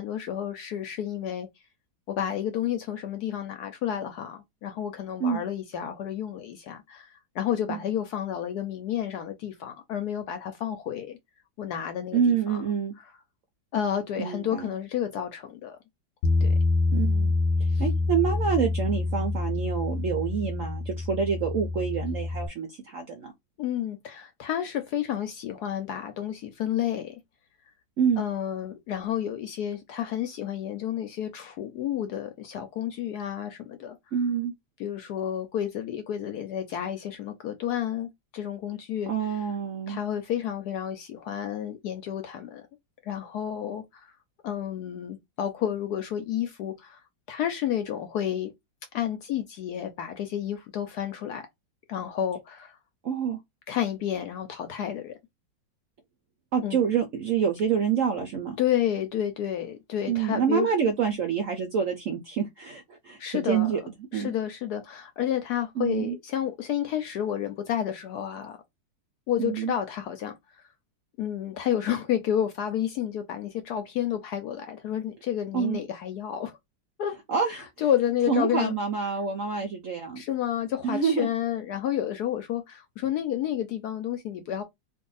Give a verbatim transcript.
很多时候是是因为我把一个东西从什么地方拿出来了哈，然后我可能玩儿嗯。了一下或者用了一下，然后我就把它嗯。又放到了一个明面上的地方，而没有把它放回我拿的那个地嗯嗯方。嗯。呃，对，很多可明白。能是这个造成的，对。嗯，诶，那妈妈的整理方法你有留意吗？就除了这个物归原类，还有什么其他的呢？嗯，她是非常喜欢把东西分类。嗯。呃，然后有一些她很喜欢研究那些储物的小工具啊什么的。嗯。比如说柜子里柜子里再加一些什么隔断这种工具，哦。她会非常非常喜欢研究它们。然后，嗯，包括如果说衣服，她是那种会按季节把这些衣服都翻出来，然后哦。看一遍，然后淘汰的人。哦，就嗯。扔就有些就扔掉了是吗？对对对对，嗯，她比如那妈妈这个断舍离还是做得挺挺挺坚决的，是的，是嗯。的是的。而且她会嗯。像我像一开始我人不在的时候啊，我就知嗯。道她好像嗯，她有时候会给我发微信，就把那些照片都拍过来，她说：“你这个你哦。哪个还要？”啊，就我的那个照同款片妈妈，我妈妈也是这样。是吗？就画圈，然后有的时候我说我说：“那个那个地方的东西你不要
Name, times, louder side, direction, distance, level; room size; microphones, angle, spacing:
voice 1, 0.0-1.5 2.1-11.2 11.6-12.6 13.7-15.8 16.4-16.5 17.7-17.8 23.6-27.2 28.2-34.0 34.8-39.1 39.9-42.7 43.1-44.1 44.4-47.0 47.3-48.5 48.9-51.4 51.9-52.8 53.7-55.1 56.6-56.9 58.6-60.7 63.2-63.7 64.1-68.6 69.3-70.4 71.2-76.6 77.0-77.1 77.5-78.7 80.2-84.6, left 10 dB, 70° left, 0.9 m, -30 dB
voice 2, 12.1-12.9 14.2-14.7 16.9-17.3 17.6-23.3 28.0-28.2 34.1-34.5 39.1-40.0 53.0-53.4 56.5-58.6 60.1-63.8 64.1-64.3 65.8-66.2 69.4-69.7 75.5-75.8 77.3-77.7 78.3-80.2 80.8-81.3, right 7 dB, 70° right, 0.7 m, -27 dB
Bass guitar, 16.2-22.5, left 3 dB, 90° left, 1.3 m, -26 dB
2.7 x 2.6 x 3.8 m
omnidirectional pair, 2.1 m